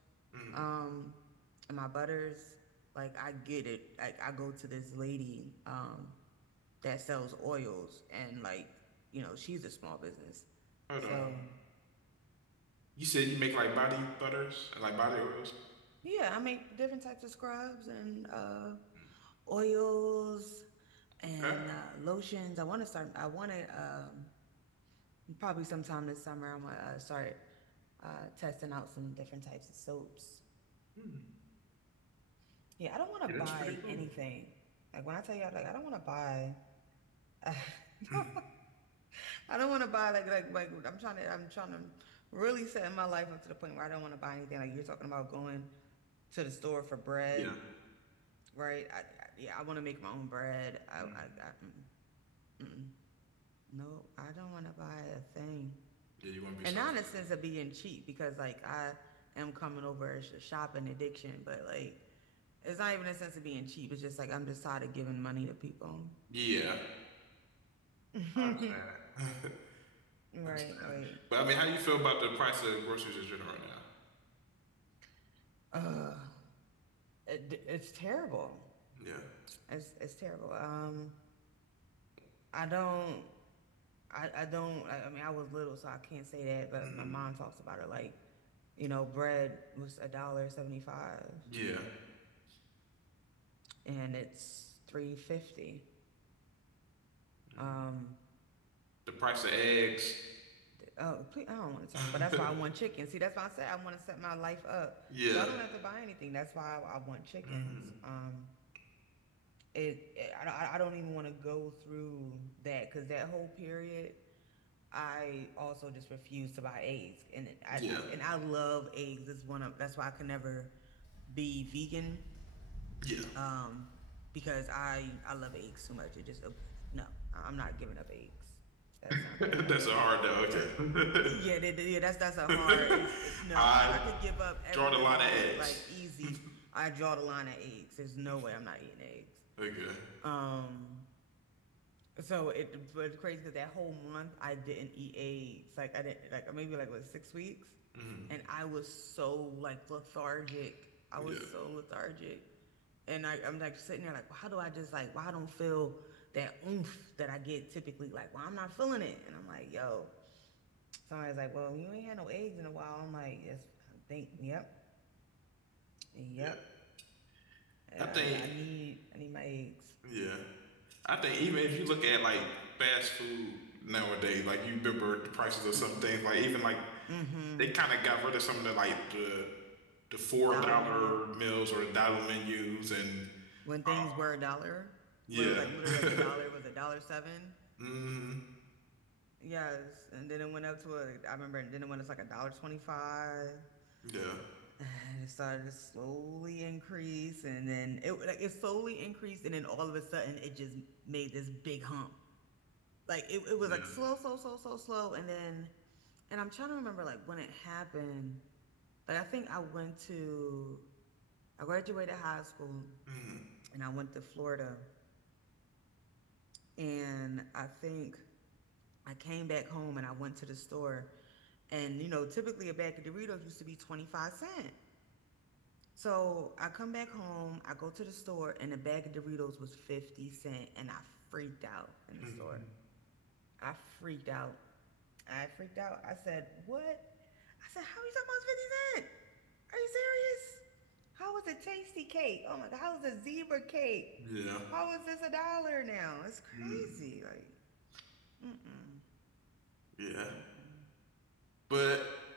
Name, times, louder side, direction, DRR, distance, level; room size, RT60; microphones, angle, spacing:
voice 1, 0.5-1.2 1.7-2.4 2.9-6.1 6.8-8.7 9.1-10.4 11.1-11.6 16.0-18.8 19.1-20.6 20.9-24.3 25.3-27.4 28.0-30.4 32.8-34.5 34.9-36.6 37.4-38.4 39.1-45.7 46.3-47.5 48.5-51.9 52.6-52.9 53.7-55.8 56.6-59.0 59.4-62.0 62.6-66.1 68.1-68.8 70.3-71.2 75.0-75.1 75.7-76.5 77.3-78.7 79.5-81.1 82.5-83.3 84.1-88.2 88.8-91.4 93.9-95.8 97.6-98.2 100.8-104.9 105.3-108.5 109.7-114.1 114.9-120.7 121.3-122.2 123.3-123.9 124.3-126.5 126.9-128.3 129.0-130.0 130.5-130.7 131.3-136.4 136.7-139.3 140.2-141.0 142.2-147.6 148.3-150.7 151.1-152.4 153.1-160.1 161.1-163.6 163.9-164.7 166.1-166.6 167.9-169.9 175.7-176.1 177.1-177.8 180.5-181.2 183.7-184.9 185.3-187.5 189.4-193.7 194.8-202.1 203.1-205.7 206.3-208.4 209.1-210.8 211.6-213.0 213.7-214.9 216.8-218.2 219.0-224.7 226.0-232.7 233.6-234.6 235.3-237.0 237.6-239.1 239.7-240.5 241.2-244.1 244.7-247.5 248.4-249.1 250.3-250.9, right 9 dB, 80° right, 15 dB, 0.3 m, -40 dB
voice 2, 10.9-11.3 13.0-15.5 21.4-21.6 31.0-31.2 33.3-33.4 33.8-34.0 38.1-38.2 47.3-47.5 51.0-51.2 56.2-56.7 66.3-66.8 68.4-68.8 69.2-69.5 70.5-70.9 71.3-73.9 79.0-79.3 86.8-87.1 91.5-91.9 97.5-97.7 99.2-100.2 101.9-102.2 105.1-105.5 107.4-107.9 117.7-118.0 123.0-123.3 129.1-131.4 132.5-133.9 134.7-135.8 136.2-136.3 139.6-140.0 147.9-148.3 151.2-151.5 166.4-166.5 168.0-168.4 170.0-170.4 171.0-172.5 172.8-177.1 177.6-179.5 180.1-183.3 183.5-184.1 185.3-186.3 187.8-188.4 194.0-194.4 203.7-203.8 213.1-213.4 232.2-232.6 244.2-244.6 246.5-246.9 250.0-250.4 251.7-252.0, right 4 dB, 65° right, 4 dB, 0.8 m, -34 dB
Wind, 119.4-135.9 136.2-136.3 137.3-137.4, equal, 50° left, 2.9 m, -49 dB
10.5 x 4.5 x 6.6 m, 1.3 s
head